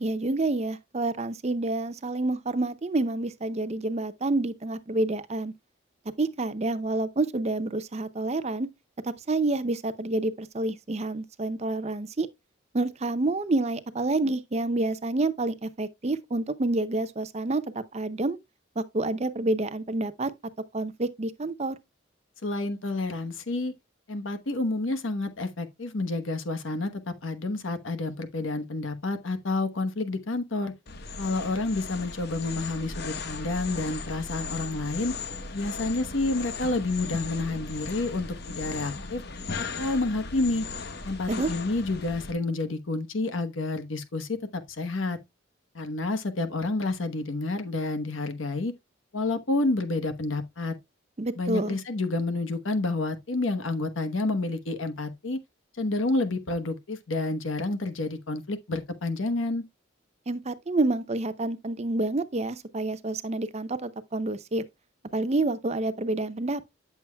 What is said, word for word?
Iya juga ya, toleransi dan saling menghormati memang bisa jadi jembatan di tengah perbedaan. Tapi kadang walaupun sudah berusaha toleran, tetap saja bisa terjadi perselisihan. Selain toleransi, menurut kamu nilai apa lagi yang biasanya paling efektif untuk menjaga suasana tetap adem waktu ada perbedaan pendapat atau konflik di kantor? Selain toleransi, empati umumnya sangat efektif menjaga suasana tetap adem saat ada perbedaan pendapat atau konflik di kantor. Kalau orang bisa mencoba memahami sudut pandang dan perasaan orang lain, biasanya sih mereka lebih mudah menahan diri untuk tidak reaktif atau menghakimi. Empati Terus, ini juga sering menjadi kunci agar diskusi tetap sehat, karena setiap orang merasa didengar dan dihargai walaupun berbeda pendapat. Banyak betul. riset juga menunjukkan bahwa tim yang anggotanya memiliki empati cenderung lebih produktif dan jarang terjadi konflik berkepanjangan. Empati memang kelihatan penting banget ya supaya suasana di kantor tetap kondusif, apalagi waktu ada perbedaan pendapat.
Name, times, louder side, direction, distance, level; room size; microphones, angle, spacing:
voice 1, 0.0-5.5 6.2-8.7 9.0-12.3 12.7-18.4 18.8-20.3 20.7-21.8 41.3-41.5 51.2-51.8 60.3-64.6 65.1-66.7, right 2 dB, 35° right, 0.6 m, -28 dB
voice 2, 22.4-23.7 24.1-30.7 31.2-35.2 35.5-39.2 39.6-40.7 41.0-44.4 44.8-45.2 45.7-48.7 49.1-50.7 51.4-55.4 55.8-59.6, left 2 dB, 80° left, 1.1 m, -29 dB
sound 1, 30.9-42.3, left 4 dB, 55° left, 0.9 m, -37 dB
9.5 x 7.0 x 2.2 m
head